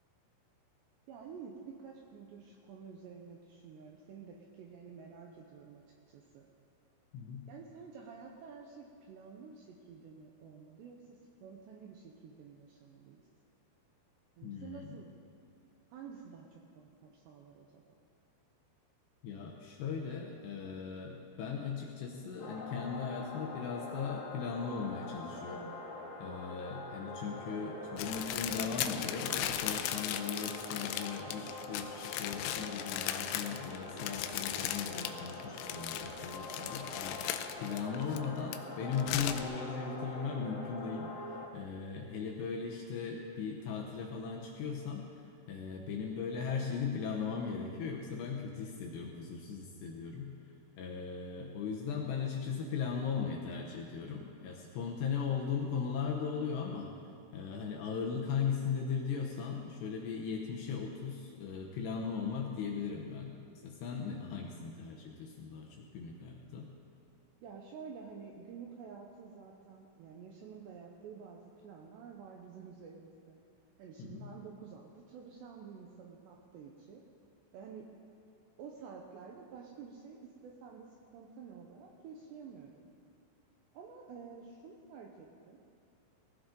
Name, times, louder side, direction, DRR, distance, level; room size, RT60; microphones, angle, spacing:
voice 1, 1.1-6.5 7.5-13.2 14.4-15.1 15.9-17.8 67.4-73.4 73.8-77.0 77.5-77.9 78.6-82.8 83.7-85.6, right 6 dB, 80° right, 1 dB, 2.6 m, -50 dB
voice 2, 14.4-15.0 19.2-25.7 26.2-41.1 41.5-50.3 50.8-56.9 57.3-66.7 74.0-74.3, left 6 dB, 75° left, 0 dB, 2.6 m, -38 dB
sound 1, 22.4-41.5, left 2 dB, 55° left, 1.7 m, -44 dB
sound 2, 28.0-38.6 38.9-39.4, left 11 dB, 90° left, 2.6 m, -37 dB
20.0 x 14.5 x 3.8 m, 2.4 s
omnidirectional pair, 5.9 m